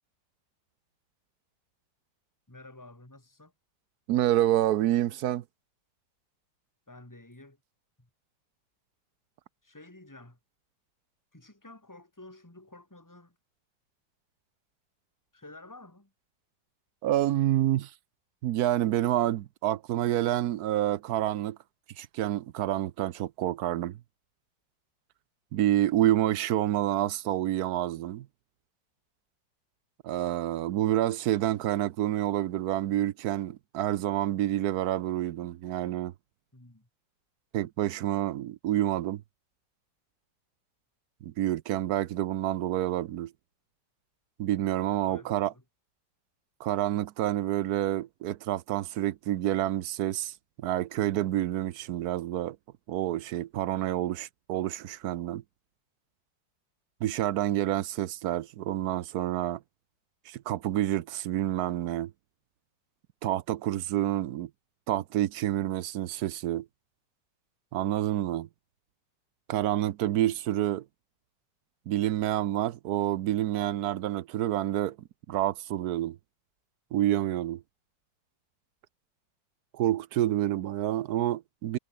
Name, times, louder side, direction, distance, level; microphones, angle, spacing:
voice 1, 2.5-3.5 6.9-7.6 8.0-8.1 9.6-10.4 11.3-13.3 15.3-16.1 36.5-36.9 45.1-45.6, left 2 dB, 10° left, 3.3 m, -51 dB
voice 2, 4.1-5.4 17.0-17.9 18.4-21.6 22.0-24.0 25.5-28.3 30.0-36.1 37.5-39.2 41.2-43.3 44.4-45.5 46.6-50.3 50.6-52.6 52.9-55.4 57.0-59.6 60.3-62.1 63.2-64.5 64.9-66.7 67.7-68.5 69.5-70.8 71.9-75.0 75.3-76.2 76.9-77.6 79.7-81.8, right 13 dB, 65° right, 1.1 m, -28 dB
omnidirectional pair, 2.0 m